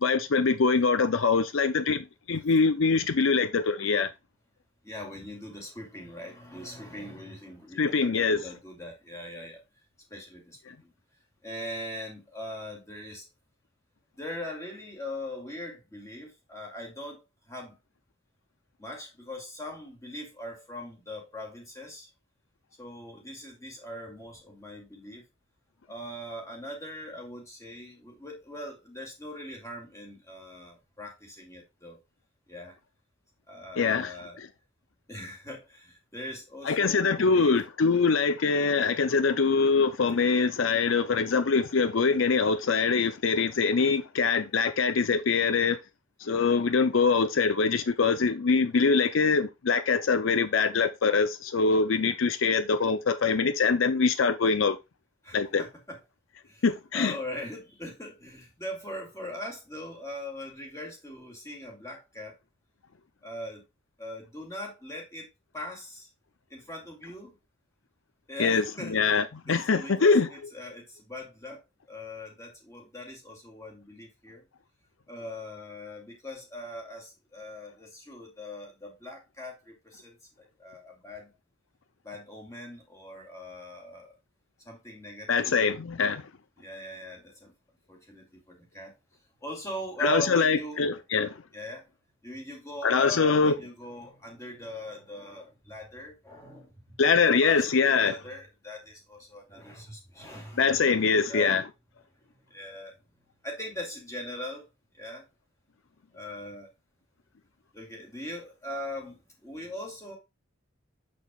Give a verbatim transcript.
vibes will be going out of the house. Like that, we, we, we used to believe like that only. Yeah, Yeah, when you do the sweeping, right? The sweeping, we're using sweeping. ribbon to Yes. that, do that. Yeah, yeah, yeah. Especially the sweeping. And uh, there is there are really uh, weird belief. Uh, I don't have much because some belief are from the provinces. So this is these are most of my belief. Uh, another, I would say, w- w- well, there's no really harm in uh, practicing it though. Yeah. Yeah. Uh, there's I can say also the belief. two, two like uh, I can say the two for my side. uh, For example, if we are going any outside, if there is any cat, black cat is appear, uh, so we don't go outside. Why? Just because we believe like uh, black cats are very bad luck for us. So we need to stay at the home for five minutes and then we start going out like that. All right. the, for for us though, uh, with regards to seeing a black cat, uh, uh, do not let it pass in front of you. Yeah, Yes. Yeah. it's because it's uh, it's bad luck. Uh, that's what that is also one belief here. Uh, because uh, as uh, that's true, the the black cat represents like uh, a bad bad omen or uh, something Bad negative. side. Yeah. Yeah, yeah, yeah. That's unfortunately for the cat. Also, But uh, also when like you uh, yeah. yeah, yeah. You you go But uh when also you go under the the ladder, when ladder. you pass Yes. through the Yeah. ladder, that is also another suspicion. Bad sign. Yes. Uh, Yeah. yeah, I think that's in general. Yeah. Uh, okay. Do you um? We also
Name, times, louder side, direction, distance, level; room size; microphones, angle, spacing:
voice 1, 0.0-4.1 7.8-8.4 33.8-34.1 36.7-45.8 46.2-54.8 55.3-55.6 56.6-57.1 68.4-68.6 68.9-70.3 85.3-86.2 90.0-91.3 92.8-93.5 97.0-98.1 100.6-101.6, left 5 dB, 75° left, 0.6 m, -24 dB
voice 2, 4.8-9.6 10.1-10.9 11.4-13.2 14.1-17.8 18.8-22.1 22.8-25.2 25.9-32.0 32.5-32.7 33.5-34.4 35.1-37.6 55.2-56.0 56.4-56.7 56.9-62.4 63.2-63.6 64.0-65.3 65.5-66.1 66.5-67.4 68.3-69.0 69.4-71.6 71.9-74.4 75.1-81.3 82.0-84.2 84.6-85.6 86.6-87.5 87.9-89.0 89.4-90.9 91.5-91.9 92.2-101.6 102.3-103.0 103.4-104.7 104.9-105.3 106.1-106.7 107.7-110.2, equal, 15° left, 2.4 m, -41 dB
7.3 x 6.3 x 2.3 m
head